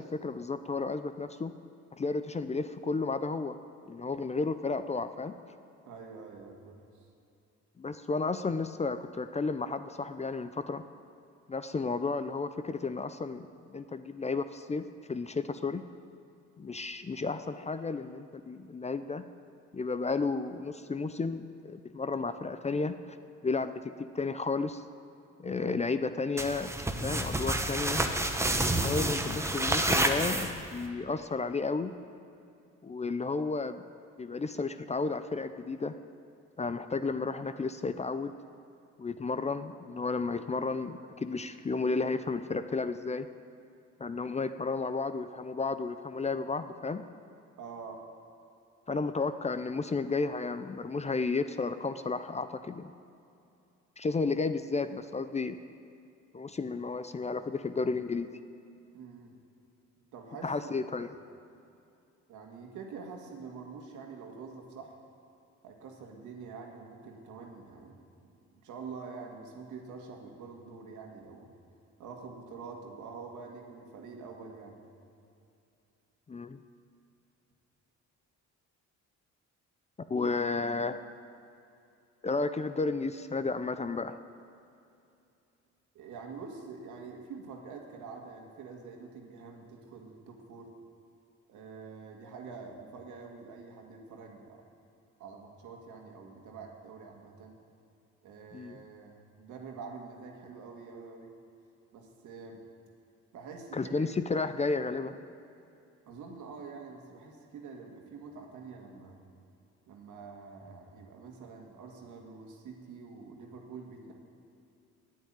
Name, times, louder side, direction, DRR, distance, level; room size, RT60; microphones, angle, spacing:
voice 1, 0.0-1.5 2.0-3.6 3.9-5.3 7.8-10.8 11.5-15.8 16.6-19.2 19.7-23.2 23.4-23.8 24.1-24.8 25.4-26.7 27.0-28.0 28.7-31.9 32.8-33.8 34.2-35.9 36.6-38.3 39.0-43.3 44.0-47.1 48.9-52.9 54.0-55.6 56.3-58.3 60.4-61.1 76.3-76.6 80.1-81.0 82.2-84.2 98.5-98.8 103.7-105.2, left 4 dB, 20° left, 11 dB, 0.5 m, -32 dB
voice 2, 5.9-6.8 47.6-48.0 58.9-59.3 60.1-60.6 61.0-61.1 62.3-65.0 65.6-71.5 72.0-74.8 85.9-90.7 91.5-94.6 95.2-97.5 98.2-101.3 101.9-102.6 103.3-104.1 106.1-109.2 109.9-114.1, right 5 dB, 80° right, 1 dB, 1.9 m, -46 dB
sound 1, 26.4-30.8, right 1 dB, 10° right, 0.9 m, -29 dB
9.3 x 9.0 x 8.8 m, 2.6 s
cardioid pair, 90°, 30 cm